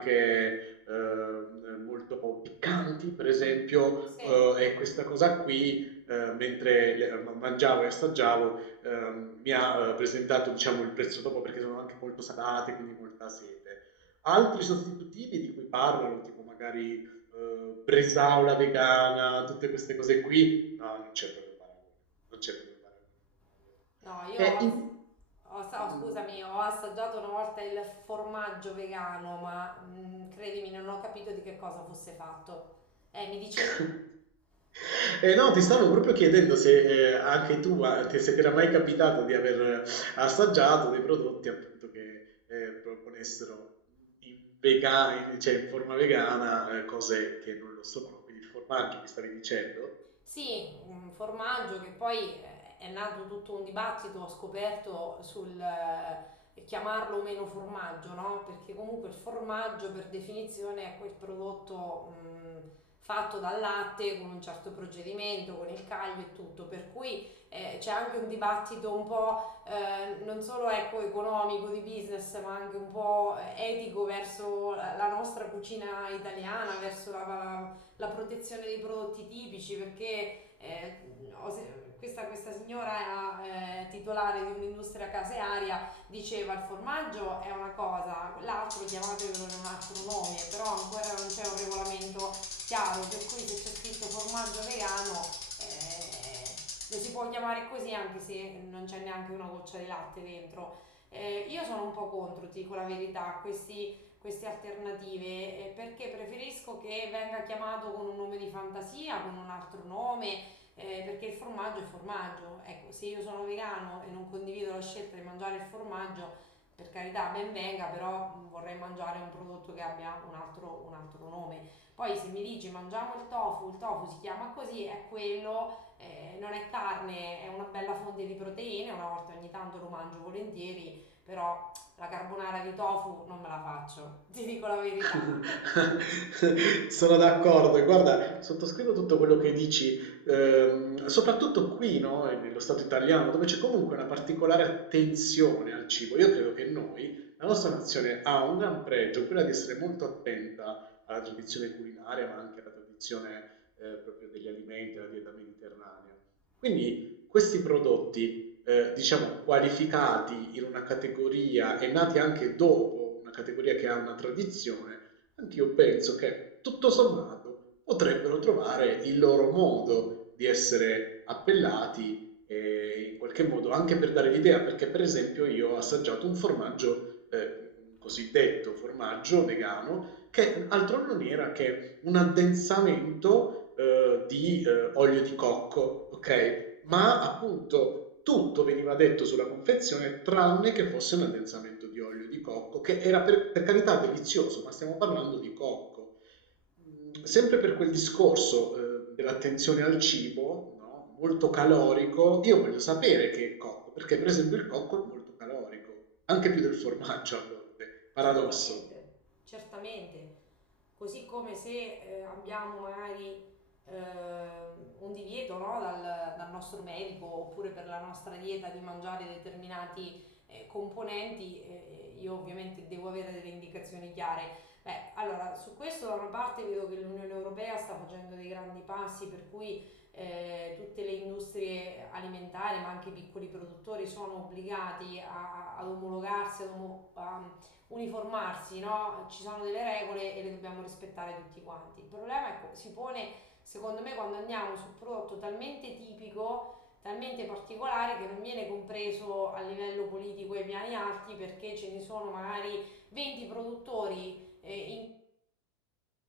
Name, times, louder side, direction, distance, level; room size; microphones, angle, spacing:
voice 1, 0.0-13.8 14.2-17.0 17.3-19.5 19.7-21.3 22.4-22.5 24.4-24.7 25.9-26.1 33.5-33.8 34.7-41.6 41.9-42.2 42.5-43.6 44.2-48.0 48.3-48.4 48.7-49.9 135.0-150.8 151.1-152.5 153.0-153.4 153.8-154.0 154.3-156.0 156.6-165.0 165.4-166.4 166.6-167.4 167.9-172.2 172.5-180.1 180.3-188.0 188.3-196.1 196.8-206.0 206.3-207.6 208.2-208.8, right 7 dB, 65° right, 0.4 m, -27 dB
voice 2, 24.0-24.7 25.4-32.7 33.1-33.8 50.3-62.7 63.0-96.6 96.9-135.7 186.9-187.1 208.2-209.1 209.5-210.3 211.0-213.5 213.9-246.8 247.0-255.0, left 1 dB, 10° left, 0.4 m, -39 dB
sound 1, 84.2-85.8 86.0-86.1 87.9-88.0 88.7-97.1, left 4 dB, 80° left, 1.0 m, -39 dB
2.4 x 2.0 x 3.1 m
hypercardioid pair, 115°, 13 cm